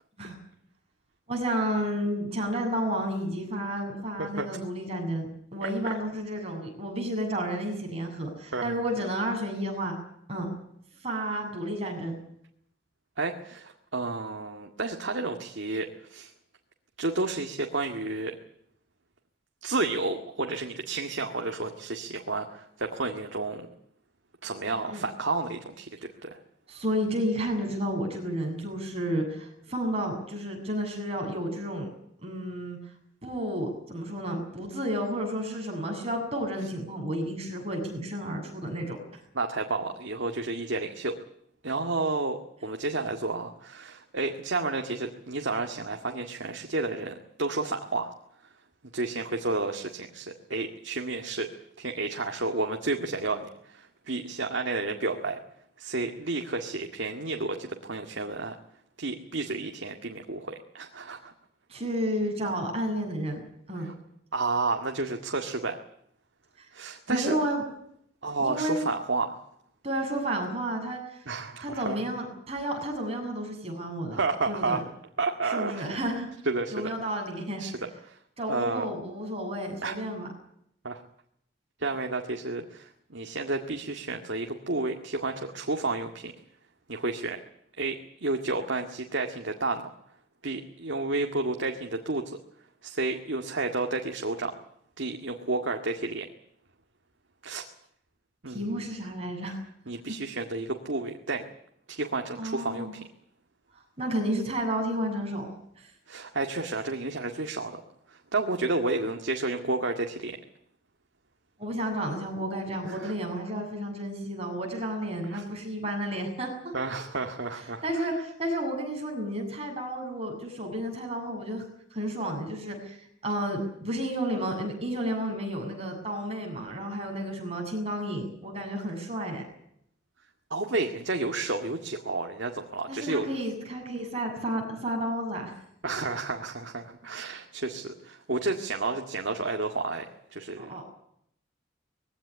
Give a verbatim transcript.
我想抢占当王以及发发那个独立战争，我一般都是这种，我必须得找人一起联合。但如果只能二选一的话，嗯，发独立战争。哎，嗯，但是他这种题，这都是一些关于自由，或者是你的倾向，或者说你是喜欢在困境中怎么样反嗯。抗的一种题，对不对？所以这一看就知道我这个人就是放到就是真的是要有这种嗯不怎么说呢不自由或者说是什么需要斗争的情况，我一定是会挺身而出的那种。那太棒了，以后就是意见领袖。然后我们接下来做啊，哎，下面那个题是你早上醒来发现全世界的人都说反话，你最先会做到的事情是：A. 去面试，听 H R 说我们最不想要你；B. 向暗恋的人表白；C. 立刻写一篇逆逻辑的朋友圈文案；D. 闭嘴一天，避免误会。去找暗恋的人，嗯，啊，那就是测试呗。但是，没有啊，哦，说因为反话，对啊，说反话，他他怎么样，他要他怎么样，他都是喜欢我的，对不对？是不是？是的，是的，有没有道理？是的。找工作呃，我无所谓，随便吧。下面一道题是：你现在必须选择一个部位替换成厨房用品，你会选 A 用搅拌机代替你的大脑，B 用微波炉代替你的肚子，C 用菜刀代替手掌，D 用锅盖代替脸。题目是啥来着？你必须选择一个部位代替换成厨房用哦，品。那肯定是菜刀替换成手。哎，确实啊，这个影响是最少的，但我觉得我也能接受用锅盖代替脸。我不想长得像锅盖这样，我的脸我还是要非常珍惜的。我这张脸那不是一般的脸。但是，但是我跟你说，你的菜刀如果就手边的菜刀的话，我觉得很爽的，就是呃，不是英雄联盟，英雄联盟里面有那个刀妹嘛，然后还有那个什么青钢影，我感觉很帅哎。刀背人家有手有脚，人家怎么了？但是只是有，它可以，它可以撒撒撒刀子啊。确实，我这剪刀是剪刀手爱德华，哎，就是哦，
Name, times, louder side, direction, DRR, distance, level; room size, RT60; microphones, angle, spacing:
voice 1, 1.3-9.9 10.3-10.5 11.0-12.2 24.9-25.1 26.7-31.9 32.2-32.8 33.2-39.0 61.7-63.9 66.6-66.7 67.1-67.6 68.4-68.9 69.8-71.2 71.6-74.2 74.5-74.8 75.4-76.3 76.7-77.6 78.4-80.3 98.5-99.6 102.4-102.9 104.0-105.5 105.8-105.9 111.6-116.7 117.8-129.4 132.9-135.5 140.6-140.9, equal, 30° right, 2 dB, 7.8 m, -31 dB
voice 2, 13.2-16.3 17.0-18.4 19.6-23.7 24.4-26.4 39.4-41.2 41.6-48.1 48.9-51.5 51.8-55.4 55.8-58.6 59.0-61.3 63.8-63.9 64.3-65.8 66.7-67.4 68.2-69.4 71.3-72.0 74.1-74.8 75.2-75.9 76.4-76.9 77.6-78.2 78.5-78.8 79.8-80.0 80.8-81.0 81.8-86.3 86.9-87.4 87.8-89.9 90.4-92.4 92.8-94.5 95.0-96.3 97.4-97.6 98.4-98.8 99.9-101.5 101.9-103.0 106.1-107.8 108.1-110.4 112.9-113.1 115.3-115.5 116.7-118.1 130.5-133.3 135.8-140.7, right 3 dB, 75° right, 4 dB, 1.9 m, -31 dB
21.0 x 16.5 x 9.9 m, 0.71 s
head